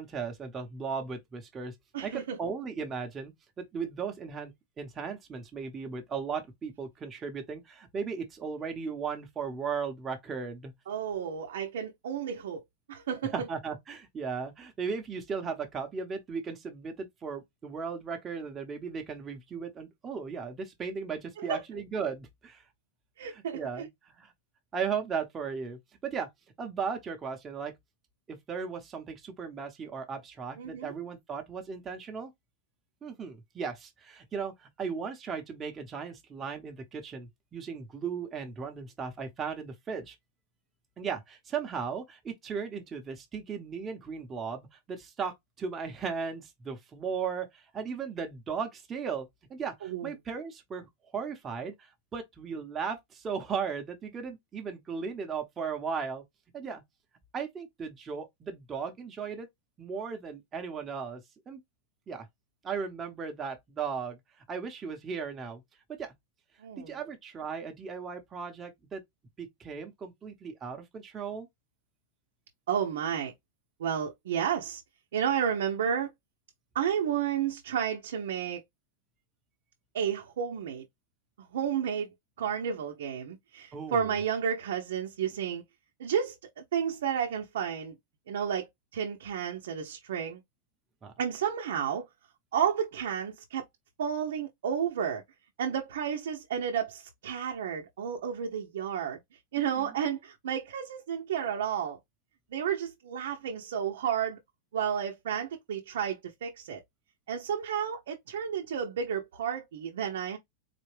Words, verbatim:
contest and the blob with whiskers. I could only imagine that with those enhan- enhancements, maybe with a lot of people contributing, maybe it's already one for world record. Oh, I can only hope. Yeah, maybe if you still have a copy of it, we can submit it for the world record, and then maybe they can review it. And oh yeah, this painting might just be actually good. Yeah, I hope that for you. But yeah, about your question, like if there was something super messy or abstract that Mm-hmm. everyone thought was intentional. Hmm. Yes. You know, I once tried to make a giant slime in the kitchen using glue and random stuff I found in the fridge. And yeah, somehow it turned into this sticky neon green blob that stuck to my hands, the floor, and even the dog's tail. And yeah, my Oh, parents were horrified, but we laughed so hard that we couldn't even clean it up for a while. And yeah, I think the jo- the dog enjoyed it more than anyone else. And yeah, I remember that dog. I wish he was here now. But yeah, did you oh. ever try a D I Y project that became completely out of control? Oh my. Well, yes. You know, I remember I once tried to make a homemade homemade carnival game for my Oh, younger cousins using just things that I can find, you know, like tin cans and a string. wow. And somehow all the cans kept falling over and the prizes ended up scattered all over the yard, you know, and my cousins didn't care at all. They were just laughing so hard while I frantically tried to fix it. And somehow it turned into a bigger party than I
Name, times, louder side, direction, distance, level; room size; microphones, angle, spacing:
voice 1, 0.0-1.7 2.0-3.3 3.6-10.7 13.3-22.6 23.2-23.9 24.2-24.3 24.7-26.3 26.6-27.7 28.3-32.3 33.0-40.2 41.0-56.2 56.5-56.8 57.3-59.5 59.8-61.2 61.5-61.6 62.1-62.3 62.6-64.2 64.5-65.6 66.0-66.1 66.8-69.0 69.4-71.5 83.7-84.2 91.0-91.1 99.6-99.9, right 6 dB, 15° right, 0.9 m, -36 dB
voice 2, 1.9-2.4 10.9-12.6 12.9-13.3 21.4-21.6 23.2-23.9 30.6-30.9 49.8-50.1 66.6-67.0 72.7-73.3 73.8-74.8 75.1-76.1 76.7-78.6 79.9-80.9 81.4-82.1 82.4-85.6 86.0-86.3 86.7-87.9 88.3-88.7 88.9-90.4 91.2-92.0 92.5-93.6 94.0-95.2 95.6-99.2 99.5-102.0 102.5-104.4 104.7-106.8 107.3-110.4, right 8 dB, 85° right, 0.8 m, -31 dB
4.1 x 2.2 x 3.2 m
supercardioid pair, 160°, 0 cm